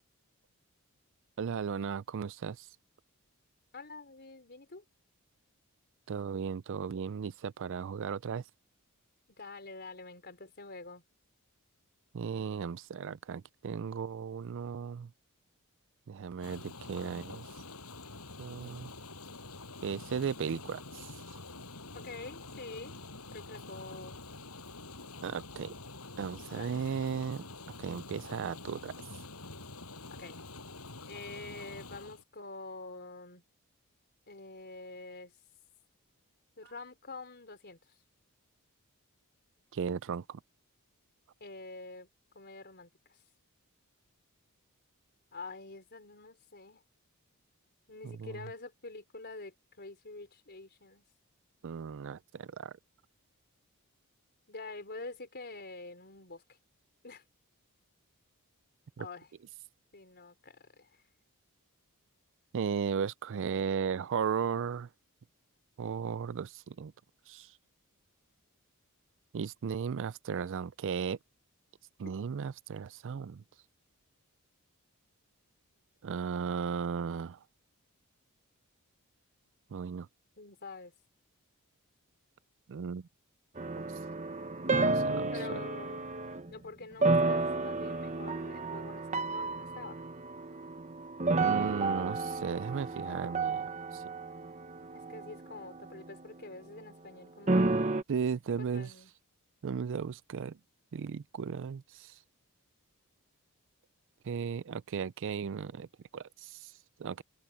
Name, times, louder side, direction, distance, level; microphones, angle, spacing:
voice 1, 1.4-2.7 6.1-8.4 12.1-15.1 16.1-17.4 18.4-18.9 19.8-21.1 25.2-25.7 26.2-27.5 27.8-28.9 39.7-40.4 48.0-48.4 51.6-52.8 59.0-59.1 62.5-64.9 65.8-66.9 67.3-67.5 69.3-71.2 72.0-73.4 76.0-77.4 79.7-80.1 82.7-83.1 84.8-85.6 91.3-94.0 98.1-98.9 99.6-100.6 100.9-102.1 104.2-105.9 106.1-106.7 107.0-107.2, right 6 dB, 60° right, 0.4 m, -36 dB
voice 2, 3.7-4.8 9.3-11.0 21.9-23.0 23.3-24.2 26.6-27.1 30.1-30.4 31.1-33.4 34.3-35.3 36.6-37.8 41.4-42.1 42.3-43.2 45.3-46.8 47.9-51.0 54.5-56.4 57.0-57.2 59.0-59.3 59.9-61.0 72.0-72.1 80.4-80.9 85.3-86.1 86.5-90.0 94.9-97.8 98.6-99.1, left 3 dB, 45° left, 4.2 m, -46 dB
Rain, 16.4-32.2, left 3 dB, 80° left, 7.5 m, -47 dB
sound 1, 83.6-86.5 87.0-96.1 97.5-98.0, right 3 dB, 30° right, 1.0 m, -32 dB
head